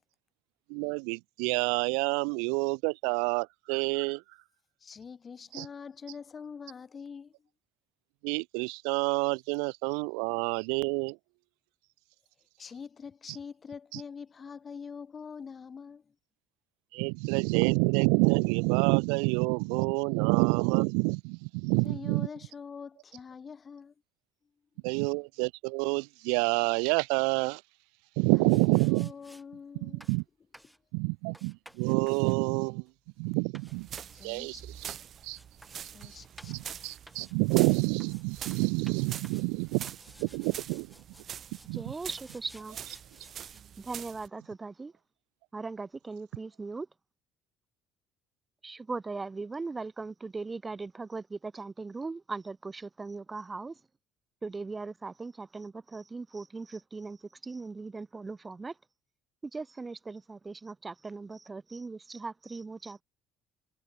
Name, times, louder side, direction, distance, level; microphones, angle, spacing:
voice 1, 0.7-4.2 5.5-5.7 8.2-11.2 13.9-14.0 16.9-22.3 24.8-27.6 28.2-29.1 29.8-30.2 30.9-32.8 33.2-33.9 34.2-34.6 34.9-35.0 35.2-35.4 36.0-36.1 36.4-39.9 40.2-40.9 41.7-41.8, right 40 dB or more, 80° right, 0.9 m, -28 dB
voice 2, 4.8-7.3 12.6-16.0 21.8-23.9 28.4-30.1 34.1-34.6 35.9-36.6, left 6 dB, 40° left, 4.7 m, -44 dB
sound 1, 28.5-29.4 30.0-30.2 30.5-30.8 31.3-38.3 38.5-39.5 39.9-41.7 42.2-43.6, equal, 5° right, 7.9 m, -56 dB
sound 2, 33.7-44.3, right 9 dB, 50° right, 1.2 m, -45 dB
voice 3, 41.7-42.8 43.8-44.9 45.5-46.9 48.6-53.8 54.4-58.8 59.4-63.0, right 3 dB, 25° right, 6.0 m, -39 dB
hypercardioid pair, 60°, 0 cm